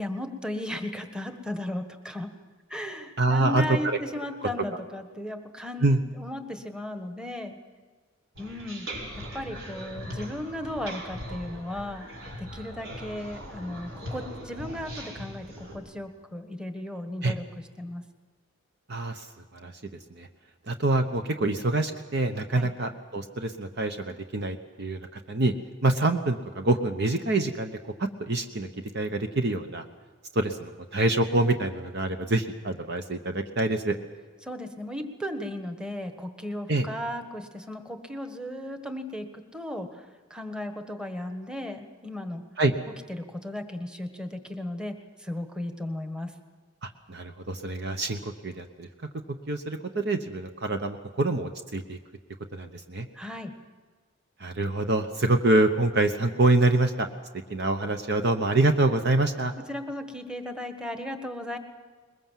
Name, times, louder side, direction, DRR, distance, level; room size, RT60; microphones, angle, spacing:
voice 1, 0.0-2.3 2.7-7.6 8.4-8.9 9.1-12.1 12.4-18.0 22.5-22.7 34.4-42.5 43.1-46.3 53.1-53.5 59.7-61.6, left 1 dB, 5° right, 6 dB, 1.4 m, -36 dB
voice 2, 3.2-3.6 5.8-6.0 17.2-17.3 18.9-19.3 19.5-19.7 20.2-20.3 20.7-25.5 25.8-28.7 28.9-29.8 30.3-33.9 36.7-36.8 42.6-42.7 46.8-48.9 49.5-52.0 52.5-53.1 54.4-57.1 57.5-59.5, right 2 dB, 55° right, 6 dB, 1.0 m, -26 dB
sound 1, 8.3-15.8, equal, 70° right, 5.2 m, -40 dB
22.0 x 21.0 x 7.5 m, 1.5 s
head